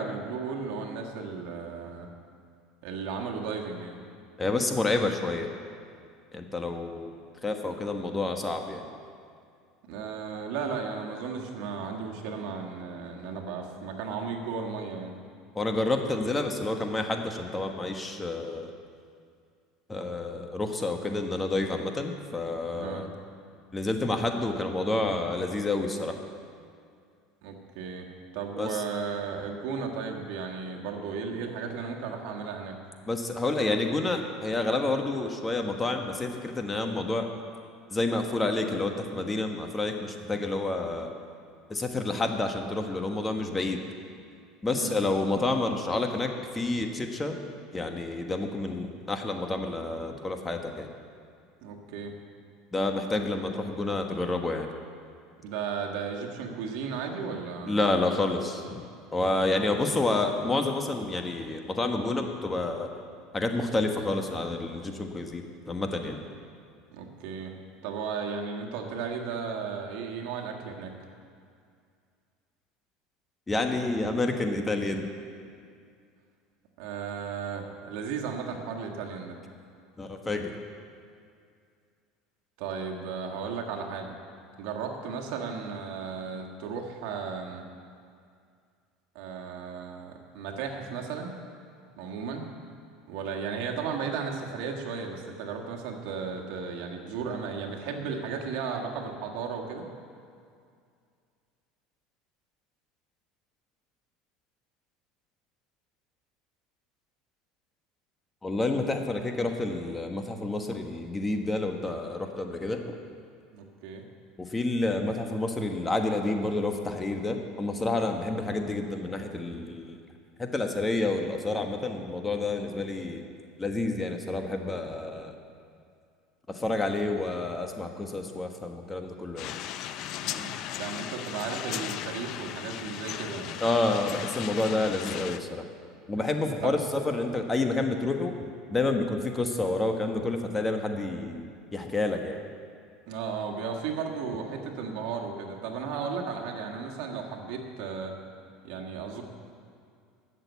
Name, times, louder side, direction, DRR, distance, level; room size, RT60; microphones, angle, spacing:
voice 1, 0.0-2.1 2.8-4.0 9.9-15.1 22.7-23.1 27.4-28.1 28.3-32.8 44.7-45.0 51.6-52.1 55.4-57.8 66.9-67.6 67.8-70.9 76.8-79.4 82.6-84.1 84.6-87.6 89.1-91.3 92.0-92.5 93.1-99.9 113.5-114.0 130.2-133.6 136.4-136.7 143.1-148.1 148.6-149.2, right 5 dB, 70° right, 2 dB, 1.6 m, -35 dB
voice 2, 4.4-5.5 6.3-7.1 7.4-8.8 15.5-18.7 19.9-23.1 23.7-26.1 28.6-28.8 33.1-37.2 37.9-41.2 41.7-43.8 44.6-47.4 47.7-50.9 52.7-54.7 57.6-58.8 59.1-62.9 63.3-66.3 73.5-75.1 80.0-80.5 108.4-112.8 114.4-120.0 120.4-123.2 123.6-125.3 126.5-129.5 133.6-135.6 136.1-138.4 138.7-142.4, left 2 dB, 15° left, 4 dB, 1.2 m, -29 dB
sound 1, 129.4-135.4, left 11 dB, 55° left, 0.5 m, -36 dB
12.5 x 6.7 x 8.2 m, 2.3 s
supercardioid pair, 110°, 0 cm